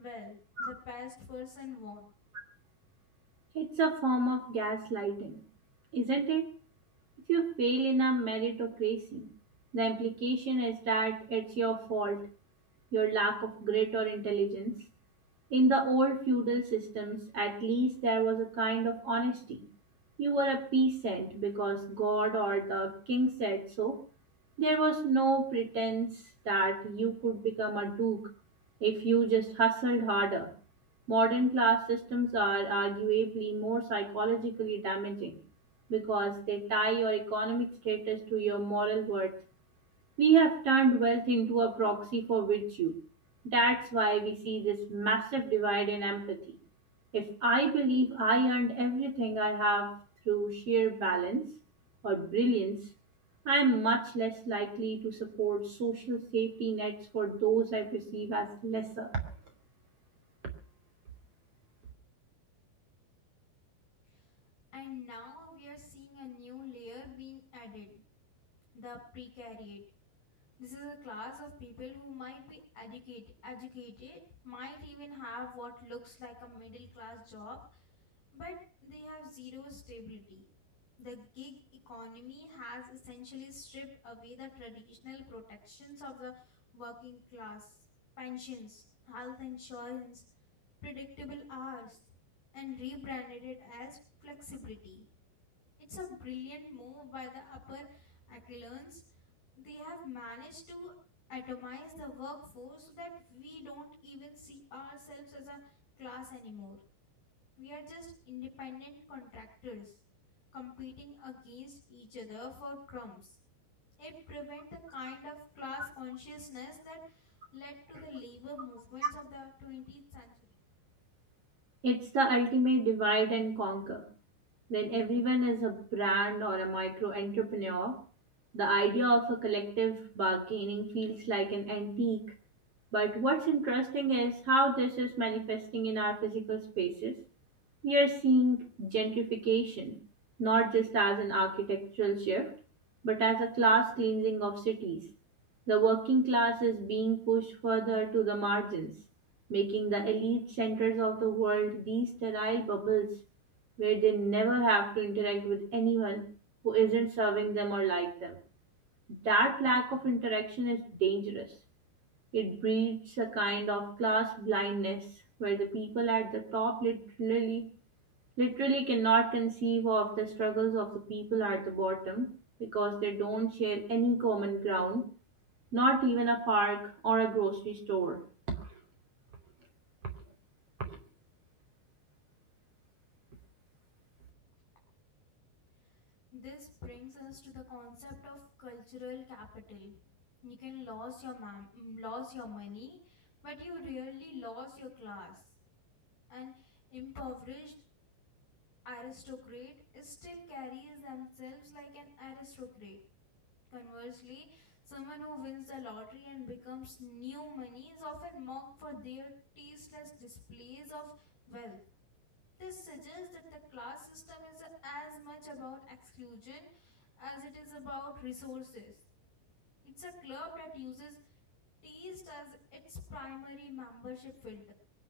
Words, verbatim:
Well, the past person won. It's a form of gaslighting, isn't it? If you fail in a meritocracy, the implication is that it's your fault, your lack of grit or intelligence. In the old feudal systems, at least there was a kind of honesty. You were a peasant because God or the king said so. There was no pretense that you could become a duke if you just hustled harder. Modern class systems are arguably more psychologically damaging because they tie your economic status to your moral worth. We have turned wealth into a proxy for virtue. That's why we see this massive divide in empathy. If I believe I earned everything I have through sheer balance or brilliance, I am much less likely to support social safety nets for those I perceive as lesser. And now we are seeing a new layer being added, the precariat. This is a class of people who might be educated, educated, might even have what looks like a middle class job, but they have zero stability. The gig economy has essentially stripped away the traditional protections of the working class: pensions, health insurance, predictable hours, and rebranded it as flexibility. It's a brilliant move by the upper echelons. They have managed to atomize the workforce so that we don't even see ourselves as a class anymore. We are just independent contractors competing against each other for crumbs. It prevents the kind of class consciousness that led to the labor movements of the twentieth century. It's the ultimate divide and conquer. When everyone is a brand or a micro entrepreneur, the idea of a collective bargaining feels like an antique. But what's interesting is how this is manifesting in our physical spaces. We are seeing gentrification, not just as an architectural shift, but as a class cleansing of cities. The working class is being pushed further to the margins, making the elite centers of the world these sterile bubbles where they never have to interact with anyone who isn't serving them or like them. That lack of interaction is dangerous. It breeds a kind of class blindness where the people at the top literally literally cannot conceive of the struggles of the people at the bottom because they don't share any common ground, not even a park or a grocery store. This brings us to the concept of cultural capital. You can lose your mam- lose your money, but you rarely lose your class. An impoverished aristocrat still carries themselves like an aristocrat. Conversely, someone who wins the lottery and becomes new money is often mocked for their tasteless displays of wealth. This suggests that the class system is as much about exclusion as it is about resources. It's a club that uses taste as its primary membership filter.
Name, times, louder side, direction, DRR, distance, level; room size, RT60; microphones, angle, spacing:
voice 1, 0.0-2.1 64.7-68.0 68.7-69.8 70.6-77.8 78.3-78.6 78.8-80.4 81.0-81.6 81.9-87.7 88.2-90.2 90.8-92.0 92.5-95.1 95.9-99.0 99.6-100.9 101.3-106.8 107.6-110.0 110.5-113.3 114.0-120.3 186.3-190.0 190.4-195.4 196.3-197.7 198.9-203.0 203.7-211.8 212.6-219.0 220.0-221.2 221.8-224.7, left 4 dB, 50° left, 1 dB, 5.9 m, -46 dB
voice 2, 3.5-5.4 5.9-6.5 7.3-9.3 9.7-12.2 12.9-14.8 15.5-19.6 20.2-24.0 24.6-26.1 26.4-28.3 28.8-30.5 31.1-35.4 35.9-39.3 40.2-42.9 43.4-46.6 47.1-50.0 50.2-51.5 52.0-52.8 53.4-59.1 121.8-124.1 124.7-128.0 128.5-132.3 132.9-137.1 137.8-140.0 140.4-142.5 143.0-145.0 145.7-148.9 149.5-153.1 153.8-156.3 156.6-158.4 159.1-161.5 162.3-165.0 165.4-167.7 168.4-172.3 172.6-175.0 175.7-178.2 180.9-181.0, right 3 dB, 35° right, 5 dB, 3.2 m, -29 dB
24.0 x 10.0 x 5.8 m, 0.43 s
omnidirectional pair, 5.3 m